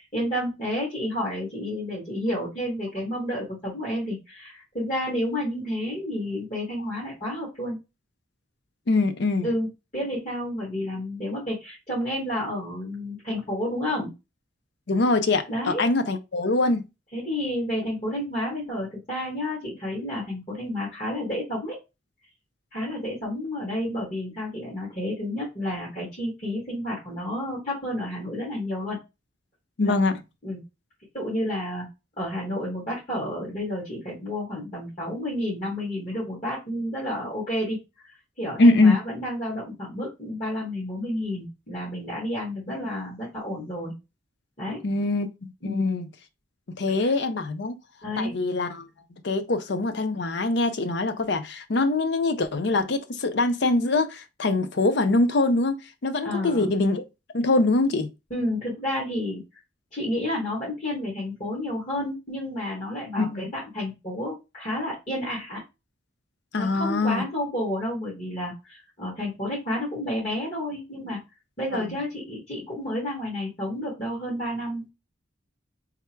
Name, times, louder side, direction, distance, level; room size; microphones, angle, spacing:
voice 1, 0.1-7.8 9.4-9.7 9.9-14.1 15.5-15.9 17.1-21.7 22.7-29.0 30.4-30.6 31.1-31.8 32.2-37.8 38.4-43.9 44.6-44.8 45.6-45.9 47.0-47.1 48.0-48.4 56.2-56.7 58.3-59.4 59.9-65.6 66.6-71.2 71.6-74.9, left 1 dB, 35° left, 1.8 m, -30 dB
voice 2, 8.9-9.5 14.9-16.8 29.8-30.2 38.6-39.0 44.8-46.1 46.7-47.8 48.2-48.9 49.2-57.0 57.3-58.1 63.2-63.5 66.5-67.2 71.7-71.9, left 2 dB, 60° left, 0.5 m, -23 dB
3.6 x 2.2 x 4.4 m
head